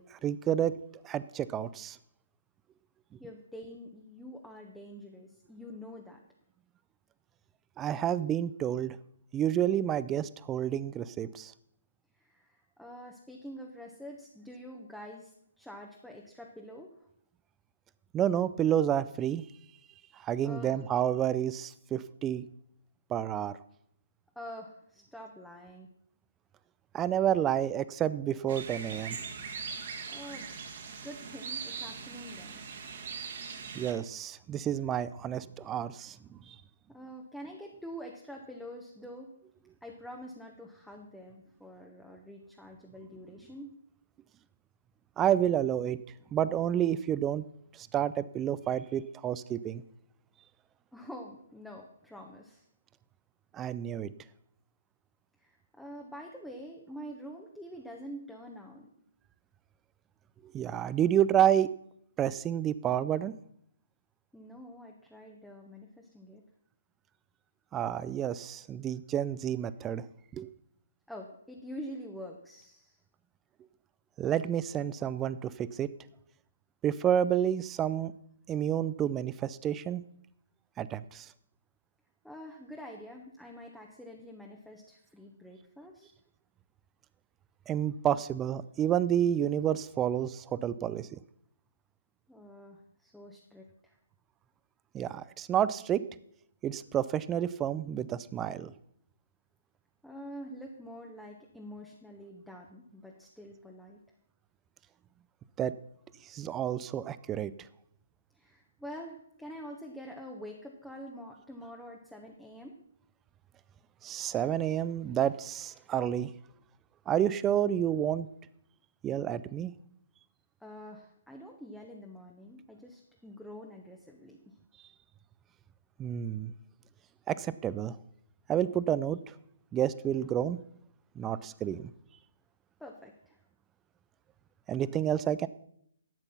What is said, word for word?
Recorrect at checkouts. You've dan- you are dangerous. You know that. I have been told, usually my guest holding receipts. Uh, speaking of receipts, do you guys charge for extra pillow? No, no, pillows are free. Hugging them, Oh, however, is fifty per hour. oh, stop lying. I never lie except before ten a m. Oh, good thing it's afternoon then. Yes, this is my honest hours. Uh, can I get two extra pillows though? I promise not to hug them for a rechargeable duration. I will allow it, but only if you don't start a pillow fight with housekeeping. Oh, no, promise. I knew it. Uh, by the way, my room T V doesn't turn on. Yeah, did you try pressing the power button? No, I tried uh, manifesting it. Ah, yes, the Gen Z method. Oh, it usually works. Let me send someone to fix it, preferably some immune to manifestation attempts. Uh, good idea. I might accidentally manifest free breakfast. Impossible. Even the universe follows hotel policy. Uh, so strict. Yeah, it's not strict, it's professionally firm with a smile. Uh, look more like emotionally done, but still polite. That is also accurate. Well, can I also get a wake up call mo- tomorrow at seven a m? seven a m, that's early. Are you sure you won't yell at me? Uh, I don't yell in the morning, I just groan aggressively. Acceptable. I will put a note. Guest will groan, not scream. Perfect. Anything else I can?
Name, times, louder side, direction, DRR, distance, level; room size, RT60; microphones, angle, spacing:
voice 1, 0.1-0.7 1.0-2.0 7.8-9.0 9.3-11.5 18.1-19.4 20.2-22.4 23.1-23.6 26.9-29.2 33.7-36.6 45.2-46.0 46.3-47.4 47.7-49.8 53.5-54.1 60.5-61.7 62.2-63.3 67.7-70.0 70.3-70.5 74.2-75.9 76.8-78.1 78.5-80.0 80.8-81.3 87.7-91.2 94.9-96.0 96.6-98.7 105.6-105.7 106.3-107.5 114.0-116.3 117.1-118.3 119.0-119.7 126.0-126.5 127.3-128.0 128.5-129.3 129.7-130.6 131.2-131.9 134.7-135.5, right 10 dB, 20° right, 17 dB, 0.5 m, -29 dB
voice 2, 3.2-6.2 12.1-16.9 20.4-20.8 24.3-25.9 30.1-30.5 31.0-32.6 36.9-39.3 39.8-43.7 50.9-52.6 55.4-58.9 64.3-66.4 71.1-73.0 82.2-86.1 92.3-94.0 100.0-104.0 108.3-112.8 120.6-124.6 132.8-133.4, equal, ahead, 0 dB, 1.1 m, -46 dB
sound 1, 28.5-33.9, right 5 dB, 50° right, 2.0 m, -41 dB
12.0 x 8.0 x 5.7 m, 0.71 s
figure-of-eight pair, 135°, 0 cm